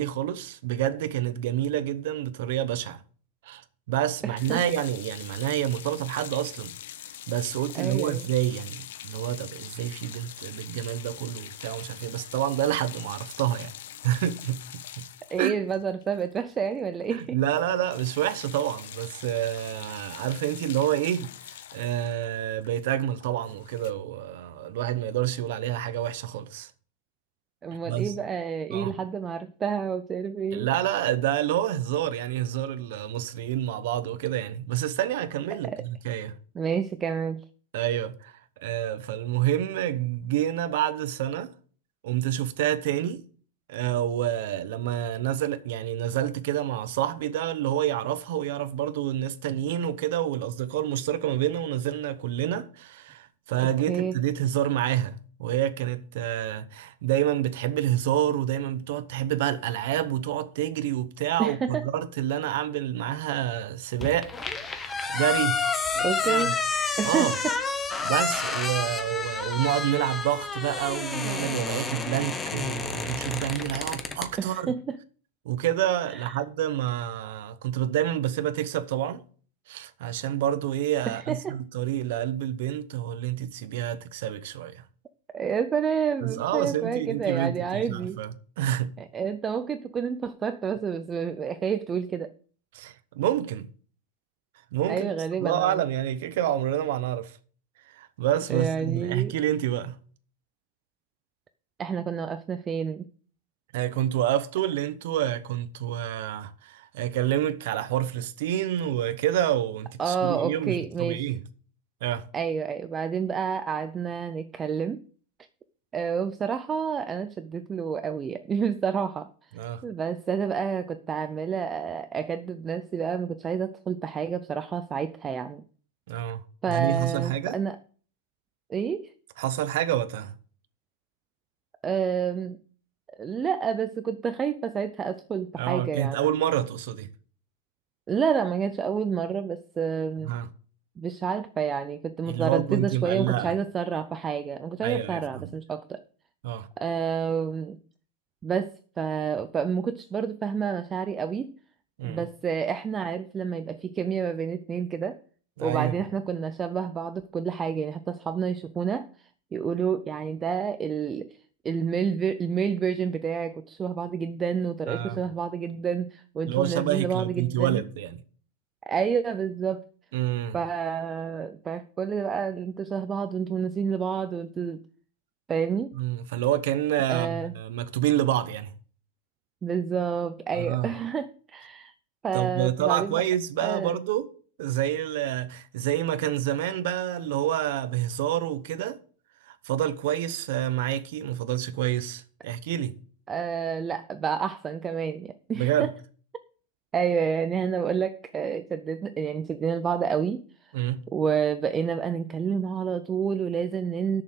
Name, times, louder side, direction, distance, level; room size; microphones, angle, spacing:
voice 1, 0.0-3.0 3.5-6.7 7.3-13.7 14.0-15.1 15.4-15.5 17.1-26.7 27.8-28.2 28.7-28.9 30.5-36.4 37.7-41.5 42.0-43.2 43.7-65.6 65.9-66.6 67.0-67.3 68.0-74.7 75.4-79.2 79.7-84.8 86.2-89.0 92.7-93.7 94.7-95.1 95.4-97.3 97.9-100.0 103.7-111.4 112.0-112.3 119.5-119.8 126.1-126.4 126.7-127.6 129.4-130.3 135.6-137.1 140.2-140.5 142.3-143.5 144.8-145.5 146.4-146.7 152.0-152.3 155.6-155.9 164.9-165.2 166.5-168.2 170.1-170.6 175.9-178.7 180.5-180.9 182.3-184.3 184.6-189.0 189.5-193.0 195.5-195.9 200.7-201.1, right 12 dB, 65° right, 0.8 m, -28 dB
voice 2, 4.2-4.6 7.7-8.3 15.3-17.4 27.6-30.7 35.6-35.8 36.6-37.4 53.9-54.2 61.4-61.8 66.0-66.5 67.0-67.5 74.4-75.0 76.1-76.3 81.1-81.5 85.3-88.2 89.0-92.3 94.9-95.8 98.5-99.3 101.8-103.1 110.0-111.2 112.3-115.0 115.9-119.3 119.8-125.6 126.6-127.8 128.7-129.1 131.8-132.6 133.2-136.3 138.1-140.3 141.0-146.0 146.8-147.8 148.4-151.5 152.0-155.2 155.6-159.1 159.5-161.3 161.6-167.8 168.9-169.8 170.5-174.8 175.5-175.9 177.1-177.6 179.6-181.9 182.2-183.2 183.6-184.0 193.3-195.9 196.9-200.7 201.1-204.2, right 7 dB, 15° right, 0.4 m, -29 dB
sound 1, 4.4-16.7 17.0-17.2 17.5-23.9, left 12 dB, 80° left, 0.7 m, -43 dB
sound 2, 64.0-74.3, left 4 dB, 10° left, 0.9 m, -30 dB
7.0 x 6.8 x 7.9 m
supercardioid pair, 165°, 0 cm